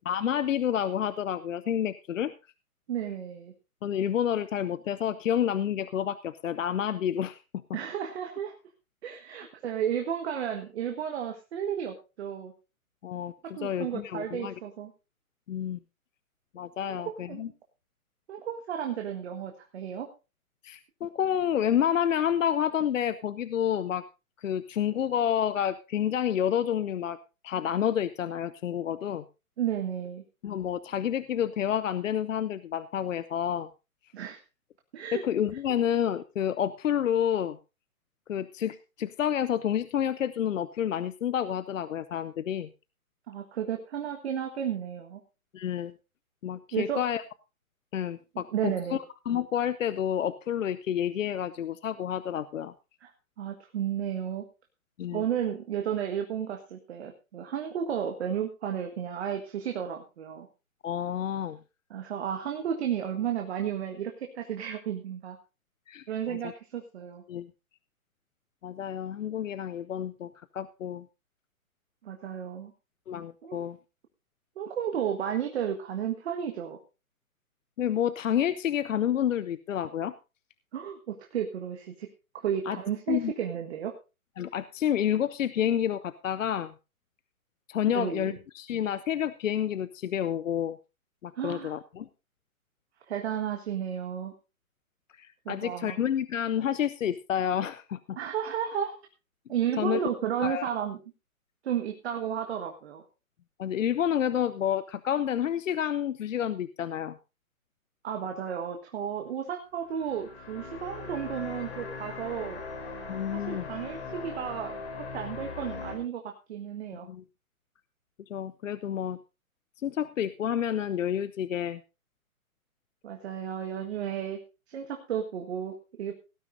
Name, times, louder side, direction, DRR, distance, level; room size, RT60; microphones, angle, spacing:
voice 1, 0.0-2.3 3.8-7.4 7.7-7.8 13.0-14.5 15.5-15.8 16.5-17.5 20.6-24.0 24.4-27.2 27.4-29.2 30.4-33.7 35.1-37.6 38.3-42.7 45.5-45.9 46.4-47.2 47.9-49.0 49.3-52.7 55.0-55.2 60.8-61.6 65.9-66.5 67.3-67.5 68.6-71.1 73.1-73.8 77.8-80.1 82.7-82.8 83.1-83.3 84.4-86.7 87.7-90.8 91.2-92.1 95.1-98.2 99.8-100.0 100.4-100.7 103.6-107.2 113.1-113.7 117.1-117.2 118.3-119.2 119.8-121.8, left 9 dB, 60° left, 15 dB, 0.7 m, -29 dB
voice 2, 2.9-3.5 7.7-8.5 9.0-12.5 13.5-14.9 16.8-17.5 18.3-20.1 29.6-30.2 34.1-34.4 34.9-35.2 43.3-45.2 46.7-47.0 48.5-49.0 53.0-53.1 53.4-54.4 55.1-60.5 61.9-65.4 66.1-67.2 72.0-72.7 73.4-73.6 74.6-76.8 80.7-82.1 82.3-83.9 87.9-88.4 91.3-91.7 93.1-94.3 95.4-96.0 98.2-98.9 99.5-101.0 101.6-103.0 108.0-112.6 113.3-114.8 115.1-117.1 123.0-124.4 124.7-126.1, right 9 dB, 45° right, 4 dB, 1.6 m, -33 dB
sound 1, 109.8-116.0, left 4 dB, 45° left, 4.5 m, -40 dB
17.5 x 13.0 x 2.7 m, 0.29 s
hypercardioid pair, 140°, 43 cm